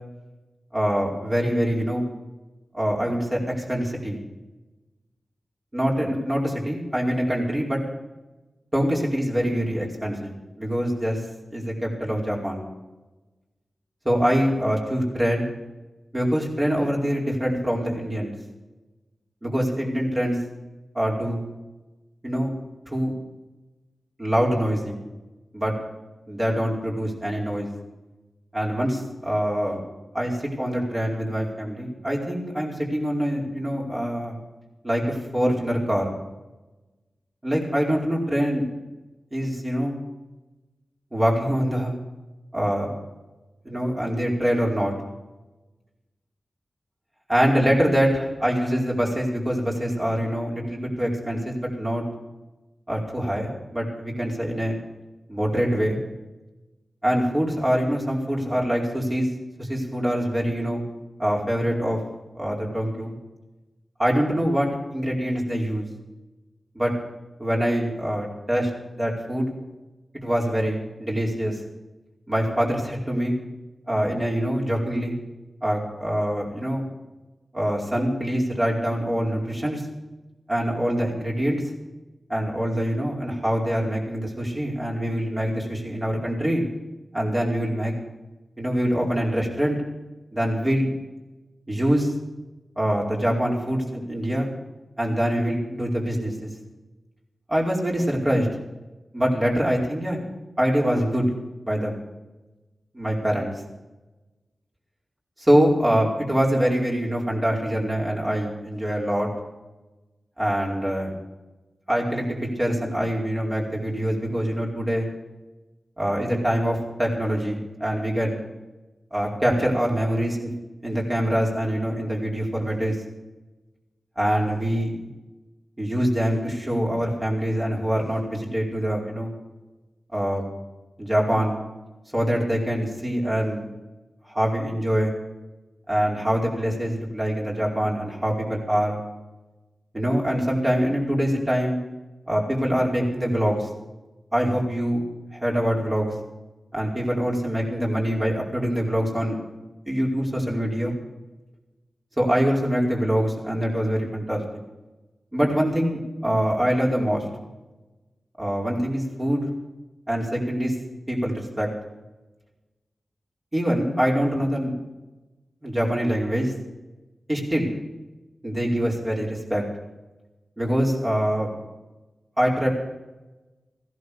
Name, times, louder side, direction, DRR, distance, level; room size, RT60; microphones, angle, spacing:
voice 1, 0.7-2.0 2.7-4.2 5.7-7.8 8.7-11.2 11.5-12.6 14.0-15.5 16.1-18.3 19.4-20.4 20.9-21.4 22.2-22.5 22.9-23.1 24.2-24.9 25.5-25.7 26.3-27.7 28.5-29.8 30.1-34.3 34.8-36.1 37.4-38.6 39.3-39.9 41.1-41.9 42.5-43.0 43.6-44.9 47.3-52.0 52.9-54.8 55.3-56.0 57.0-59.3 59.6-60.8 61.2-62.0 62.3-63.1 64.0-65.8 66.7-66.9 67.4-69.5 70.2-71.6 72.3-73.3 73.9-75.1 75.6-76.8 77.5-79.8 80.5-81.6 82.3-86.6 87.1-87.9 88.6-89.8 90.3-90.9 91.7-92.1 92.8-94.5 95.0-96.5 97.5-98.5 99.1-100.2 100.6-101.3 101.6-101.9 102.9-103.5 105.5-109.3 110.4-111.1 111.9-115.1 116.0-118.4 119.1-120.5 120.8-123.0 124.2-125.1 125.8-129.3 130.1-130.4 131.0-131.6 132.1-133.7 134.3-135.1 135.9-139.0 139.9-141.8 142.3-143.7 144.3-145.0 145.3-146.1 146.7-149.4 149.9-150.9 152.2-154.4 155.3-157.2 158.4-159.5 160.1-160.7 161.1-161.7 163.5-164.7 165.6-166.5 167.3-167.7 168.4-169.6 170.6-171.5 172.4-172.7, equal, 25° right, -3 dB, 4.8 m, -24 dB
16.0 x 11.5 x 7.0 m, 1.1 s
cardioid pair, 50°, 0 cm